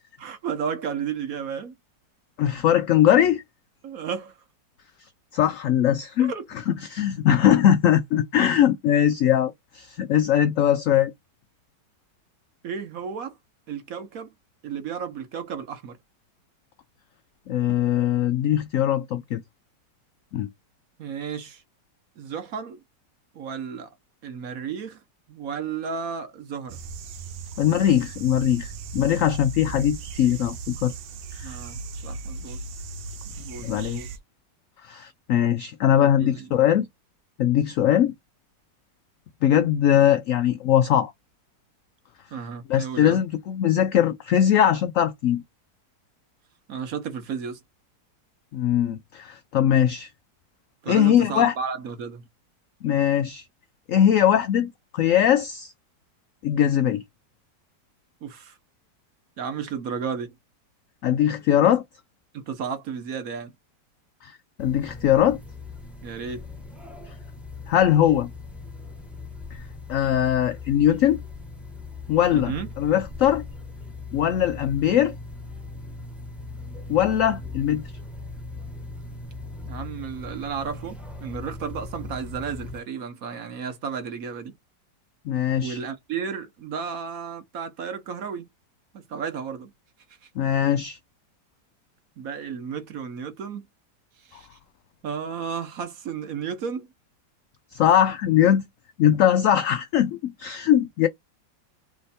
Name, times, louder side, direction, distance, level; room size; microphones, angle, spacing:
voice 1, 0.2-1.8 3.8-4.4 6.2-6.4 12.6-13.4 13.7-14.3 14.6-16.0 21.0-21.6 22.2-22.8 23.3-23.9 24.2-25.0 25.3-26.8 31.4-32.6 33.3-34.1 35.9-36.5 42.3-43.2 46.7-47.6 50.8-52.2 58.2-58.6 59.4-60.3 62.3-63.5 66.0-66.5 72.3-72.7 79.6-84.5 85.6-88.5 88.9-89.7 92.2-93.6 94.2-94.6 95.0-96.9, right 6 dB, 60° right, 1.2 m, -33 dB
voice 2, 2.4-3.4 5.3-6.3 6.7-11.1 17.5-19.4 20.3-20.5 27.6-30.9 31.3-31.6 33.6-34.0 34.8-36.9 37.4-38.1 39.4-41.1 42.7-45.4 48.5-50.1 50.9-51.5 52.8-53.5 53.9-55.7 56.4-57.0 61.0-61.8 64.2-65.4 67.7-68.3 69.5-69.6 69.9-71.2 72.1-73.4 74.1-75.2 76.9-77.8 85.3-85.8 90.4-91.0 97.7-98.6 99.0-101.1, left 10 dB, 80° left, 0.7 m, -21 dB
sound 1, 26.7-34.2, right 3 dB, 85° right, 1.5 m, -37 dB
sound 2, 64.6-82.8, left 3 dB, ahead, 0.7 m, -39 dB
3.5 x 3.2 x 4.1 m
omnidirectional pair, 1.9 m